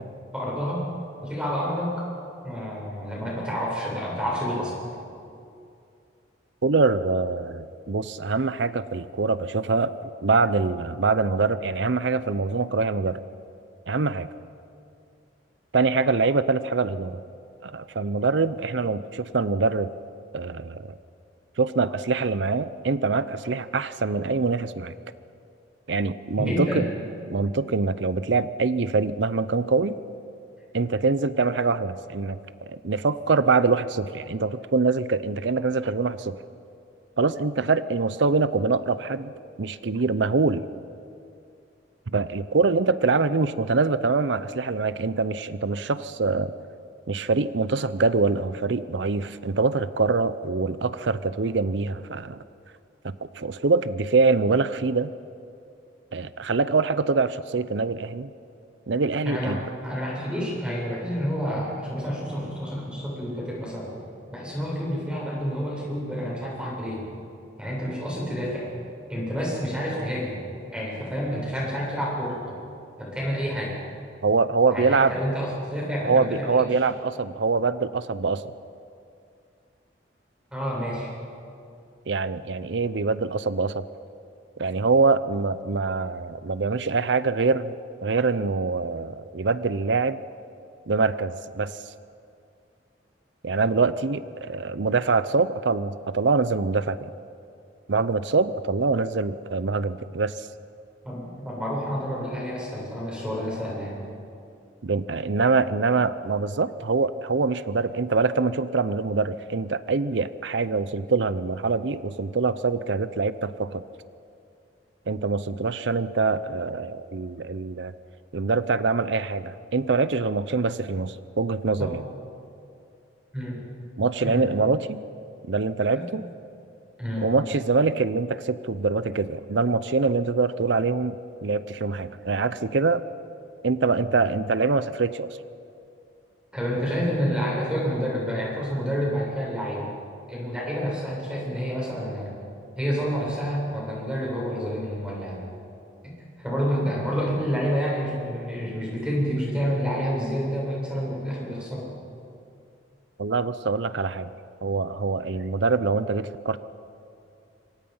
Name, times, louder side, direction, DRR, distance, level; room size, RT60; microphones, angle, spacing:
voice 1, 0.3-0.8 1.2-2.0 2.4-4.7 26.4-26.8 59.2-59.5 59.8-63.9 64.3-67.0 67.6-68.7 69.1-70.4 70.7-72.5 73.0-73.7 74.7-76.6 80.5-81.1 101.0-104.0 121.8-121.9 123.3-123.6 124.2-124.5 125.9-126.0 127.0-127.3 136.5-139.9 140.3-142.3 142.8-145.4 146.0-151.9, equal, 5° right, -5 dB, 7.9 m, -29 dB
voice 2, 6.6-13.2 13.9-14.3 15.7-17.2 17.6-19.9 20.3-20.9 21.6-24.9 25.9-26.8 27.3-30.0 30.7-32.4 32.7-36.4 37.2-39.3 39.6-40.6 42.1-46.5 47.1-52.4 53.0-55.1 56.1-58.3 58.9-59.6 74.2-75.1 76.0-78.4 82.1-83.9 84.6-87.7 88.0-90.2 90.9-91.7 93.4-97.1 97.9-100.5 104.8-113.8 115.1-117.9 118.3-122.0 124.0-125.0 125.5-126.2 127.2-131.1 131.4-133.0 133.6-135.4 153.2-154.3 154.6-156.6, right 4 dB, 75° right, 15 dB, 0.7 m, -24 dB
26.5 x 25.0 x 5.6 m, 2.5 s
head